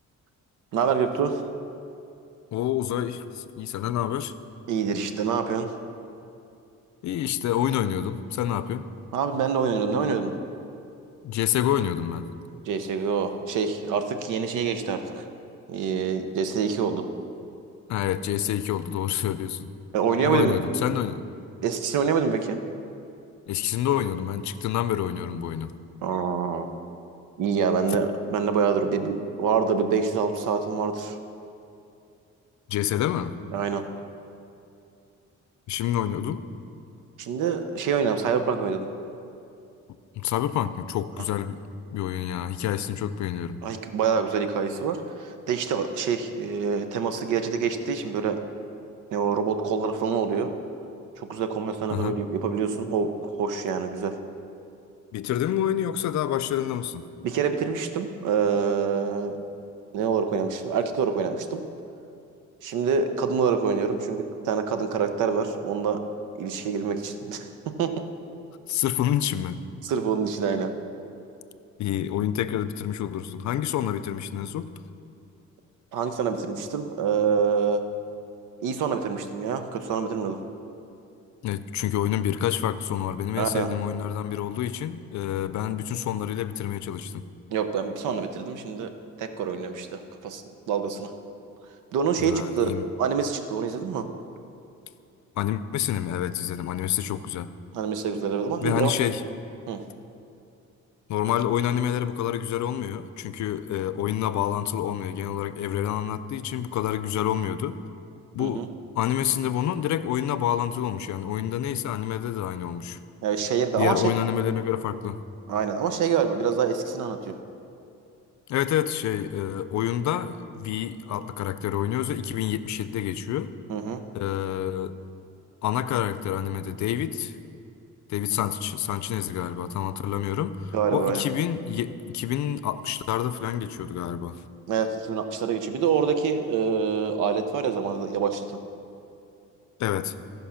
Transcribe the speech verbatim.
Ne haber Göktuğ? Oo Uzay, iyi senden ne haber? İyidir işte ne yapıyorsun? İyi işte oyun oynuyordum. Sen ne yapıyorsun? Abi ben de oynuyordum. Ne oynuyordun? C S G O oynuyordum ben. C S G O. Şey artık yeni şey geçti artık. Ee, C S iki oldu. Ha, evet, C S iki oldu, doğru söylüyorsun. Ben Onu oynuyordum. oynayamadım. Sen de oynuyordun. Eskisini oynayamadım peki. Eskisinde oynuyordum, ben çıktığından beri oynuyorum bu oyunu. Aa, iyi ya ben de ben de bayağıdır bir, vardır bir beş yüz altı saatim vardır. C S'de mi? Aynen. Şimdi oynuyordum. Şimdi şey oynadım. Cyberpunk oynadım. Cyberpunk mı? Çok güzel bir oyun ya. Hikayesini çok beğeniyorum. Ay, bayağı güzel hikayesi var. De işte şey e, teması gerçekte geçtiği için böyle ne o robot kolları falan oluyor. Çok güzel kombinasyonlar Aha. yapabili- yapabiliyorsun. O hoş yani güzel. Bitirdin mi oyunu yoksa daha başlarında mısın? Bir kere bitirmiştim. Ee, ne olarak oynamıştım? Erkek olarak oynamıştım. Şimdi kadın olarak oynuyorum. Çünkü bir tane kadın karakter var. Onunla ilişkiye girmek için. Sırf onun için mi? Sırf onun için aynen. İyi, oyunu tekrar bitirmiş olursun. Hangi sonla bitirmiştin en son? Hangi sene bitirmiştim? Ee, iyi sonra bitirmiştim ya. Kötü sonra bitirmedim. Evet, çünkü oyunun birkaç farklı sonu var. Benim en sevdiğim Ha, oyunlardan biri olduğu için e, ben bütün sonlarıyla bitirmeye çalıştım. yok ben sonra bitirdim. Şimdi tekrar oynuyorum işte kafası dalgasını. Bir de onun şeyi Ha, çıktı. iyiyim. Animesi çıktı. Onu izledin mi? Animesini mi? Evet, izledim. Animesi de çok güzel. Animesi de güzel evet ama Ve hani biraz... şey, Hı. normal oyun animeleri bu kadar güzel olmuyor. Çünkü e, oyunla bağlantılı olmuyor. Genel olarak evreni anlattığı için bu kadar güzel olmuyordu. Hı hı. Bu animesinde bunun direkt oyunla bağlantılı olmuş. Yani oyunda neyse animede de aynı olmuş. Yani şey ama Diğer şey oyun animelerine göre farklı. aynen ama şey galiba biraz daha eskisini anlatıyor. Evet, evet, şey, e, oyunda V adlı karakteri oynuyoruz ve iki bin yetmiş yedide geçiyor. Hı hı. E, ana karakter animede David. David Sanch Sanchez galiba, tam hatırlamıyorum. Galiba O aynen. iki bin, ye- iki bin altmışlarda falan geçiyordu galiba. Evet iki bin altmışlara geçiyor. Bir de oradaki e, alet var ya zamanında yavaşlatan. Evet.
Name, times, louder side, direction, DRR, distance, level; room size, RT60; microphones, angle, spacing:
voice 1, 0.7-1.4 4.7-5.7 9.1-10.3 12.7-15.3 15.7-17.0 19.9-20.6 21.6-22.6 26.0-26.7 27.4-31.2 33.5-33.9 37.2-38.9 43.6-48.4 49.1-50.5 51.2-54.2 57.2-59.4 59.9-61.6 62.6-66.0 66.4-67.5 67.8-68.0 69.8-70.7 75.9-77.8 78.6-80.4 83.4-83.7 87.5-88.9 89.2-91.1 91.9-94.1 97.7-99.0 99.7-99.8 108.4-108.7 113.2-114.1 115.5-117.4 123.7-124.0 130.7-131.2 134.7-138.6, right 6 dB, 85° right, 8 dB, 0.8 m, -26 dB
voice 2, 2.5-4.3 7.0-8.9 11.2-12.3 17.9-19.7 20.2-21.2 23.5-25.7 32.7-33.4 35.7-36.4 40.2-41.6 41.9-43.6 51.9-52.2 55.1-57.0 68.7-69.6 71.8-74.7 81.4-87.2 92.3-92.9 95.4-97.5 98.6-99.2 101.1-107.8 108.3-108.7 109.0-113.0 113.8-115.2 118.5-123.5 124.1-125.0 125.6-127.4 128.1-134.4 139.8-140.1, left 11 dB, 70° left, 13 dB, 0.5 m, -28 dB
15.5 x 5.4 x 5.7 m, 2.6 s
cardioid pair, 90°, 30 cm